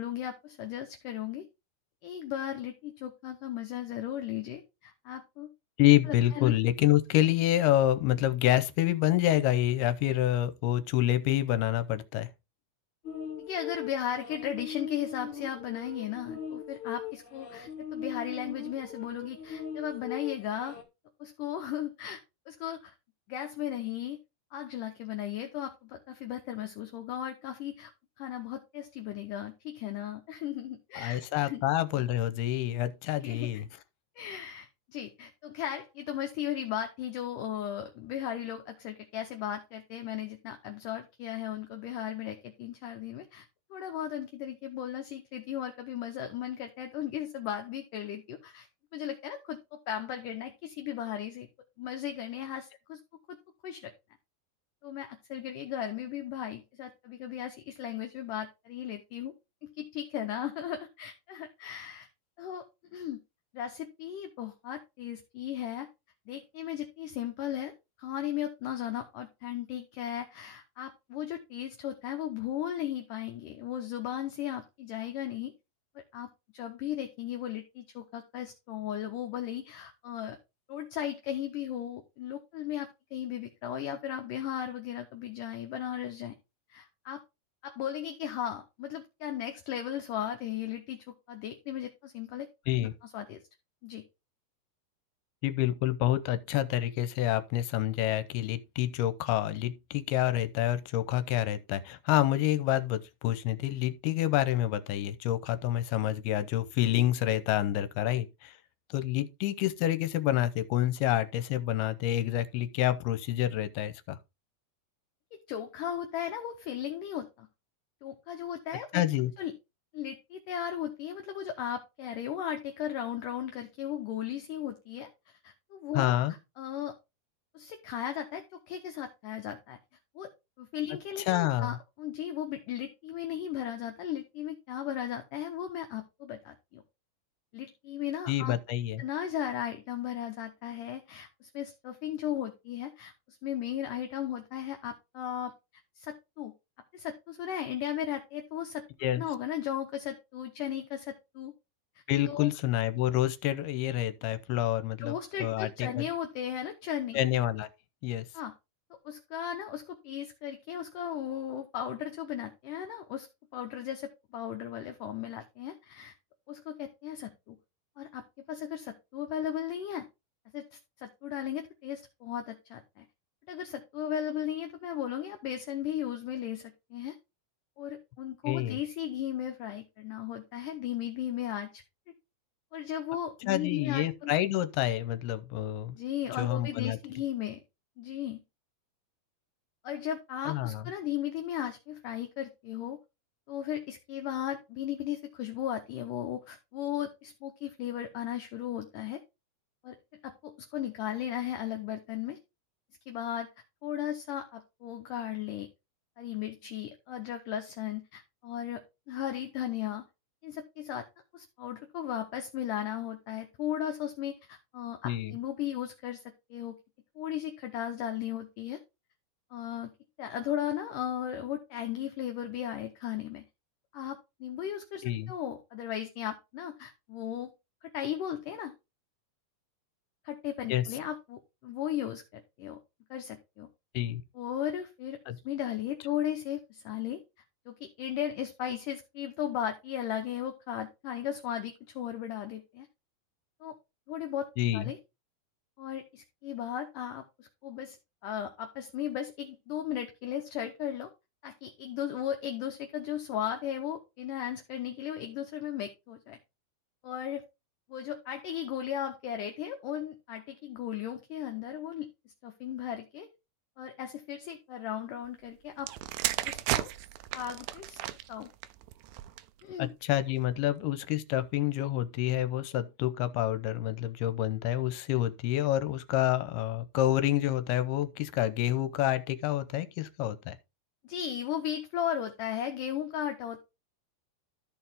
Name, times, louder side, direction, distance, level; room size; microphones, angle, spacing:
voice 1, 0.0-1.5 2.0-5.5 6.1-6.5 13.4-20.8 21.2-22.2 22.5-22.9 23.3-24.2 24.5-27.9 28.2-31.6 33.2-33.5 34.2-51.5 51.8-53.0 53.6-53.9 54.8-59.3 59.6-62.1 62.4-62.6 62.9-63.2 63.5-65.9 66.3-67.7 68.0-75.5 76.0-80.4 80.7-86.3 86.7-87.2 87.6-91.0 91.3-92.5 93.0-93.4 93.8-94.0 115.3-117.5 118.0-119.0 119.4-119.5 119.9-126.2 126.6-126.9 127.5-129.8 130.2-130.3 130.6-136.8 137.5-138.5 139.0-145.5 146.0-146.5 146.9-148.8 149.1-151.5 152.0-152.5 155.0-157.2 158.3-158.5 159.1-163.3 163.5-166.1 166.5-167.6 168.0-170.1 170.5-173.1 173.5-177.2 177.8-181.8 182.7-184.3 185.9-187.6 188.0-188.4 189.8-193.0 193.5-199.2 199.8-202.4 203.1-203.5 203.8-205.7 206.2-208.8 209.1-210.0 210.4-211.1 211.3-216.2 216.5-216.8 217.2-218.8 219.5-219.9 220.2-223.4 223.9-227.5 227.8-228.7 230.3-232.8 233.1-233.7 234.3-235.2 235.5-237.2 237.7-242.9 243.6-243.8 244.1-244.5 244.7-245.0 245.8-248.0 248.2-251.1 251.4-256.4 257.0-257.4 257.9-262.1 262.4-263.3 263.8-265.9 266.4-266.9 267.3-268.0 268.3-268.5 269.6-269.9 281.0-283.6, left 11 dB, 75° left, 2.1 m, -36 dB
voice 2, 5.8-12.3 31.0-33.7 92.7-92.9 95.4-108.6 108.9-114.2 118.9-119.3 125.9-126.3 131.3-131.8 138.3-139.0 149.0-149.2 152.1-155.1 155.4-156.0 157.1-157.7 158.0-158.3 178.4-178.8 183.5-186.0 186.4-187.0 190.5-190.8 215.0-215.4 225.0-225.3 230.7-230.8 233.9-234.2 235.3-235.4 244.6-244.9 269.8-280.6, left 13 dB, 90° left, 2.6 m, -28 dB
sound 1, 13.0-20.8, left 8 dB, 60° left, 2.5 m, -40 dB
sound 2, 265.8-269.6 270.4-270.7, right 14 dB, 80° right, 2.2 m, -34 dB
13.5 x 4.7 x 3.6 m
omnidirectional pair, 4.5 m